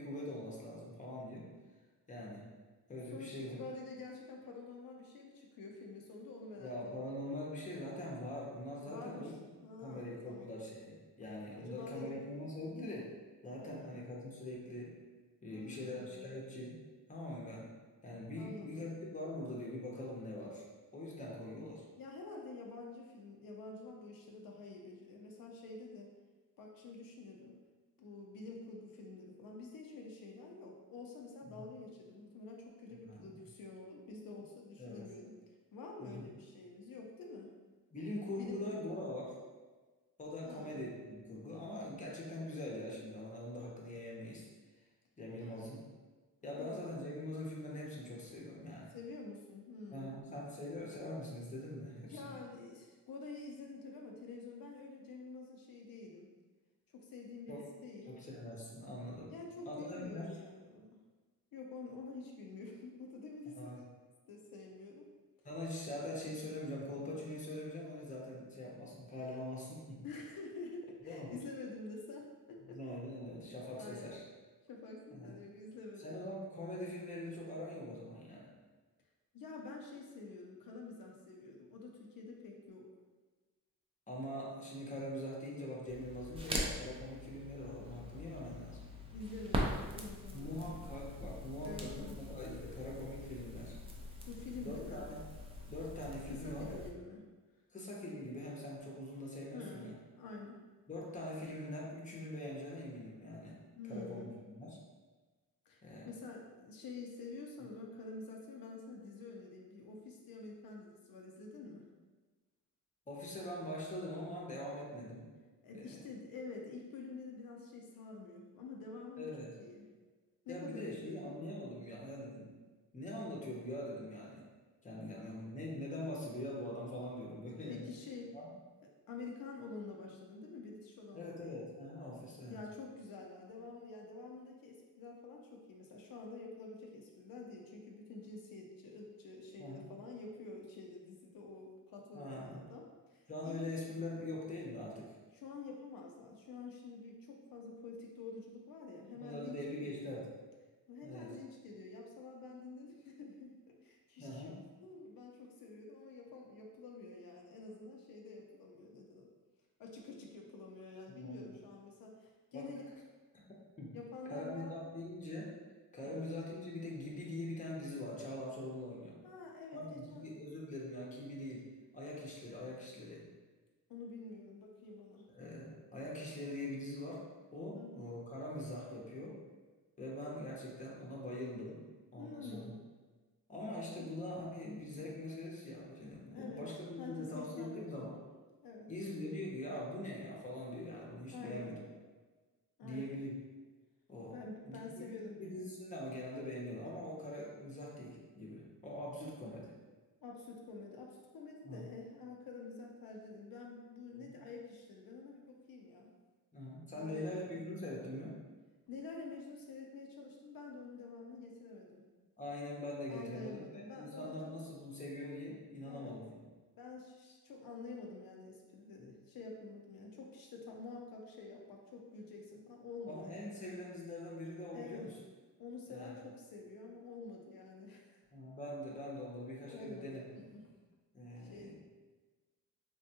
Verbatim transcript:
kuvvet olması lazım falan diyor. Yani öyle bir şey. Sonuç gerçekten paranormal bir şey mi çıkıyor filmin sonunda, onu merak ediyorum. Ya paranormal bir şey zaten var. Bunlar zaten kamerayı kurdular şeyi. Yani bunlar kamerayı kurma sebepleri zaten hani kadın sürekli e, bir şeyler şikayetçi. Tamam mı ben? Yani bir, bir Anladım. gariplik var burada diyor. Bir bakalım ne var. O yüzden koyuyorlar. Ya herhalde yabancı film, yabancılar bu işleri daha iyi beceriyor. Mesela şeyde de, bak şimdi düşünüyorum. Bu bilim kurgu filmleri falan. Bizde hiç öyle şeyler yok. Olsa mesela dalga geçelim. Muhtemelen çok kötü bir Ha, prodüksiyon olur. Bizde olsa evet. düşünemiyorum. Var mı öyle bir şeyimiz? Yok değil mi? Bilim Bilim kurguda Dora var. O da komedi ha, bilim kurgu ama gerçekten güzel ya şimdi. Onun da hakkını yiyemeyiz. Cem ha. Yılmaz'ın. Ya ben zaten Cem Yılmaz'ın filmlerini hepsini çok seviyorum yani. Seviyor musun? Ha, Hmm. sen seviyor, sever misin? İzledin mi hepsini? Ya e, orayı izledim tabii ama televizyon, ben öyle Cem Yılmaz'ın şeyi değilim. Çok sevdiğim birisi Çok, çok değil. sevmezsin anladım. Yani çok Adı gülmüyoruz Emiler. yani ona. Yok, ona, ona hiç gülmüyorum. O da demesi Ha. de sevmiyorum. Sana hiç zaten şey söylemeyeceğim. Kolpaçino'yu söylemeyeceğim. Onu zaten şey yapmasın. Paylaşamazsın. Değil mi? İzlemedim desem. Zaten evet. Şafak Sezer. Aynen. Şafak Sezer, Ha. yok Sen o izlemedim. zaman komedi filmleriyle çok aran yok o zaman yani. Ya ben şey seviyorum. Kara mizah seviyorum. O da Türkiye'de pek yok. Ama şimdi Karamizah deyince bak Cem Yılmaz'ın şey var. Kara komik filmleri var. Onun hakkını yememen lazım. İzlemedim. İzlemedim. Muhakkak bak muhakkak Evet. mutlaka izle. Kara komik filmler. Bu film mi Dört tane, peki? dört tane filmi Kısa var. bir film mi? Kısa film gibi hem sen çok uzun da sevmiyorsun ya. Hı, aynen. Dört tane filminden üçünü beğeneceğine eminim yani. Kara komik Hmm. filmler. Ee, Mesela şeyi seviyorsan, o kanalizasyon, ben sana dizi önereyim. Bir Office diye Amerikan dizisi var, izledin mi? Ofise ben başladım ama devam etmedim. E, işte Ee, evet, ilk bölümleri biraz şey sarmıyor ama devamında çok evet. iyi. Ne Ya bir kadar de şeyi izledin? anlayamadım ya. Yani ne anlatıyor bu ya dedim yani. Kendi kendime. Ne, neden bahsediyor ya bu adam falan diyorum. Böyle Peki yani. şey, Ha? Amerikan olanına başladın değil mi? British Evet olanına. evet. Ha, ofis Ya evet. çok güzel ya. Devam, yani devamındaki espriler falan çok iyi. Mesela şu anda yapılabilecek espriler değil. Çünkü bütün cinsiyetçi, ırkçı şeyleri Ha. falan yapıyor şeyde, dizide o patron olan Ha. adam. Şu an öyle İlk espriler yok değil mi artık? Şu an yapamazlar. Şu an şimdi bir çok fazla politik doğruculuk var ya. Hemen Onların linç devri geçti geliyor. artık. Hemen Evet. linç geliyor. Yapsalar ben dinlerim. Keşke Aha. yapsalar. Ben çok seviyorum ama yapam yapılamıyor yani. En azından şeyde yapılamıyor. Nedir o? Açık açık yapılamıyor yani. Bilmiyorum şu an mesela. Gene Bak yapanlar var. Karamizah deyince Karamizah deyince bir de Gibi diye bir tane dizi var. Çağlar Çorumlu oynuyor. Ha evet, Abi geçen Gibi özür dilerim ya Gibi değil. Ayak işleri, ayak işleri. onu bilmiyorum. Bakayım ona. Ee, Ayak işleri diye bir dizi var. O, Hı hı. o kara mizah yapıyor. Ve ben gerçekten ona bayıldım. Ondan sonra. Hmm. Ama işte bu da hani bir zevk meselesi ya. Yani Evet. başka birine de Herkes tavsiye ettiğim zaman seçeneği. Evet. izliyor diyor ki ya bu ne ya falan diyor yani. Bunu hiç beğenmedim Aynen. Aynen. diyebilirim. O Ben, ben gibi seviyorum. bir dizisini ama genelde beğeniyorum ama o kara mizah değil gibi. O absürt komedi. Absürt komedi. Absürt komedi de Hı. eh, Ankara mizah tercih ederim. Ben bu ne de ayak işleri. Ben ona bir bakayım ya. Hı. Sen Leyla ile Ee, Mecnun'u seyrettin mi? Leyla ile Mecnun seyretmeye çalıştım. Ben de onun devamını getiremedim. Aynen ben de getiremedim ve Anlayamadım. Ben ben insanlar çok nasıl bunu seviyor diye inanamadım evet. yani. Ben ş- çok anlayamadım yani esprileri. Şey yapamadım yani. Çok işte tam muhakkak şey yapmak, çok güleceksin. Ha, olmadı Ama en yani. sevilen dizilerden biri de o biliyor Evet. musun? Onu seven Yani çok seviyor ama olmadı yani. hı, ben de ben de onu birkaç kere Olmadı. denedim. Mm-mm. Ee, Şey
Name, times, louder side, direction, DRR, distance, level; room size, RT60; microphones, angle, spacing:
voice 1, 0.0-1.5 2.1-2.4 2.9-3.6 6.5-9.5 9.8-13.1 13.4-15.0 15.4-16.8 17.1-17.7 18.0-20.6 20.9-21.8 31.5-31.6 33.0-33.3 34.8-35.0 36.0-36.3 37.9-39.4 40.2-44.5 45.2-45.8 46.4-48.9 49.9-52.3 57.5-57.6 58.1-59.3 59.7-60.3 63.5-63.8 65.4-70.0 71.0-71.3 72.7-74.2 75.1-75.3 76.0-78.5 84.1-88.8 90.3-93.8 94.6-95.2 95.7-96.8 97.7-99.9 100.9-103.6 103.9-104.2 104.5-104.8 105.8-106.1 113.1-115.3 115.7-116.0 119.2-119.5 120.5-122.5 122.9-124.4 124.8-127.9 128.3-128.5 131.1-132.6 139.6-139.8 142.1-142.6 143.3-145.2 149.1-150.3 151.0-151.3 154.2-154.6 161.1-161.5 162.5-162.7 163.8-163.9 164.3-165.5 165.9-169.2 169.7-173.2 175.3-177.2 177.5-179.4 180.0-181.8 182.1-182.7 183.5-188.2 188.9-191.8 192.8-193.3 194.1-194.3 194.6-195.1 195.4-199.7 201.6-201.8 206.5-208.3 212.4-216.3 223.1-225.1 225.9-226.2 228.3-230.4 231.1-231.7, left 1 dB, 20° left, -3 dB, 0.7 m, -43 dB
voice 2, 3.1-6.8 8.8-10.5 11.6-12.2 13.5-14.0 15.5-16.4 18.4-18.9 22.0-26.1 26.6-27.6 28.0-35.4 35.7-37.6 38.4-38.8 40.4-40.8 45.4-45.8 46.4-46.8 48.9-50.2 52.0-56.3 56.9-58.2 59.3-61.0 61.5-63.9 64.3-65.1 70.0-72.8 73.8-74.1 74.7-76.2 79.3-82.9 89.1-90.8 91.6-92.2 94.2-95.0 96.3-97.2 99.5-100.7 103.7-104.4 105.7-105.8 106.0-111.9 115.6-119.9 120.4-121.4 127.7-128.4 129.1-131.6 132.5-143.7 145.3-150.1 150.9-154.5 154.8-159.3 159.8-162.9 163.9-164.7 166.0-166.2 169.2-170.3 173.9-175.3 177.7-178.0 182.2-182.8 184.0-184.1 186.2-186.7 187.0-188.2 188.6-188.9 191.3-191.7 192.8-193.2 194.3-195.4 200.2-206.2 206.9-207.7 208.9-212.0 213.1-214.5 215.8-216.2 216.8-223.6 224.7-225.1 225.6-228.2 229.7-230.7 231.4-231.7, left 3 dB, 80° left, 0 dB, 0.5 m, -48 dB
Crackle, 85.9-96.9, equal, 15° right, 0.4 m, -43 dB
3.4 x 2.2 x 2.7 m, 1.3 s
wide cardioid pair, 105°, 34 cm